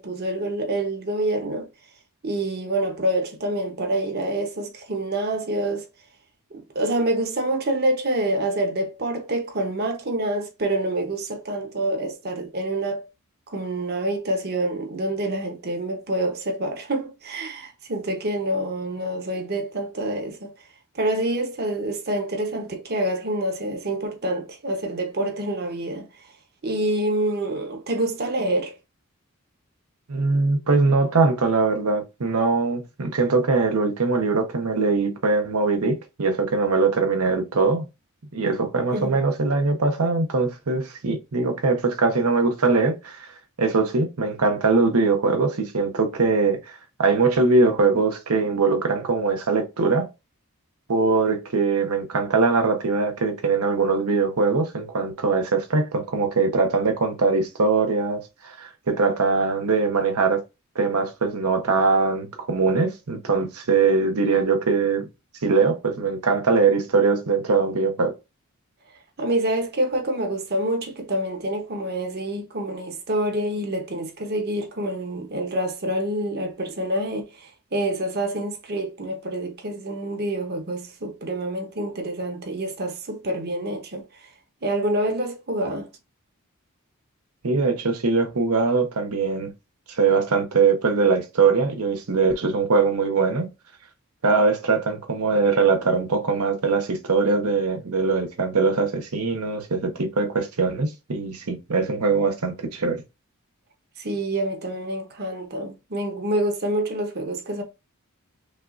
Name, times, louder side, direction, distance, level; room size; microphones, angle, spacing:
voice 1, 0.0-1.7 2.2-5.8 6.5-13.1 13.5-20.5 20.9-26.1 26.6-28.7 38.9-39.1 69.2-84.0 84.6-85.9 104.0-107.6, right 1 dB, 45° right, 1.0 m, -27 dB
voice 2, 30.1-37.9 38.3-43.3 43.6-50.1 50.9-60.4 60.7-65.1 65.4-68.1 87.4-89.5 89.9-93.5 94.2-103.0, right 4 dB, 80° right, 0.9 m, -22 dB
5.3 x 2.4 x 2.5 m
head